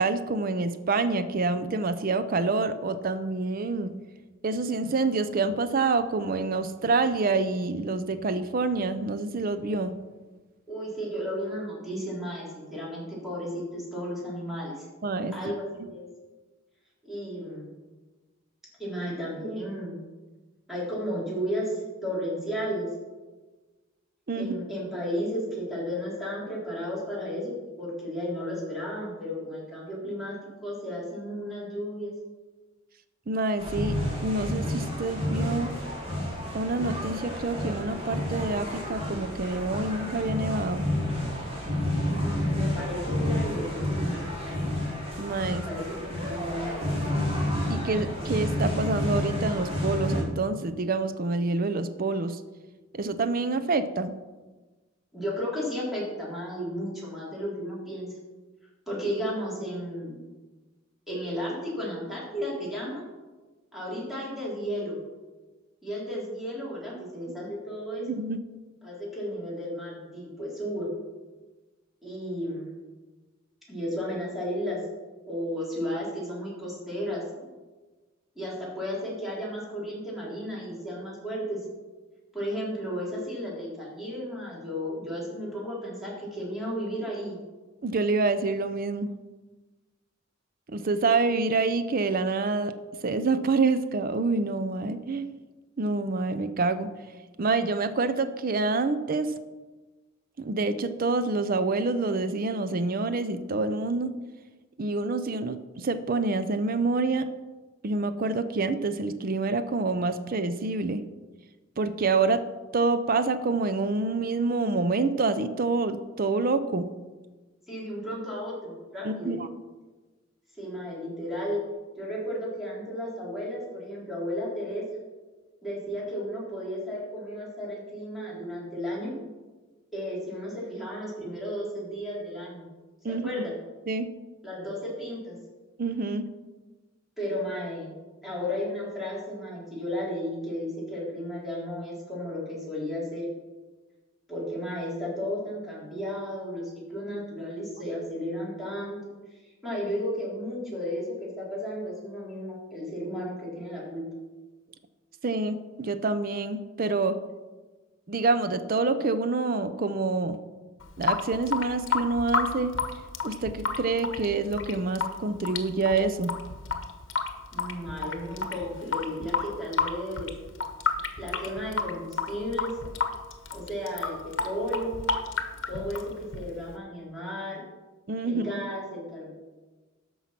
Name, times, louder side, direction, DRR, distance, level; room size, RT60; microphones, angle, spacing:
voice 1, 0.0-3.9 4.4-10.0 15.0-15.4 24.3-24.5 33.3-34.0 34.2-35.7 36.5-40.9 45.2-45.7 47.7-52.4 52.9-54.1 66.9-67.0 68.0-68.4 87.8-89.1 90.7-92.7 93.0-95.3 95.8-96.9 97.4-99.3 100.4-104.1 104.8-107.3 107.8-111.0 111.8-112.4 112.7-116.9 119.0-119.5 133.0-133.3 133.9-134.1 135.8-136.3 155.2-157.2 158.1-160.4 161.0-162.7 163.2-166.3 178.1-178.5, right 3 dB, 50° right, 12 dB, 0.6 m, -27 dB
voice 2, 10.7-14.8 15.3-16.1 17.0-17.7 18.8-20.0 20.7-22.9 24.3-30.4 30.6-32.1 42.0-44.4 45.5-46.7 55.1-58.1 58.9-60.2 61.1-63.0 63.7-65.0 65.8-68.1 68.8-70.9 72.0-72.8 73.7-74.8 75.3-77.4 78.4-81.6 82.3-87.4 117.7-119.3 120.6-121.6 122.0-124.9 125.6-129.1 129.9-132.7 133.1-133.5 134.4-135.4 137.2-137.9 138.2-143.3 144.3-149.1 149.6-154.1 167.5-170.3 171.2-172.7 173.5-175.0 175.7-177.6 178.2-179.3, equal, ahead, -7 dB, 3.7 m, -33 dB
sound 1, 33.6-50.2, left 1 dB, 30° right, 4.2 m, -30 dB
Water tap faucet / Sink (filling or washing) / Drip, 160.8-176.7, left 5 dB, 70° left, 1.1 m, -31 dB
13.5 x 5.5 x 5.9 m, 1.2 s
head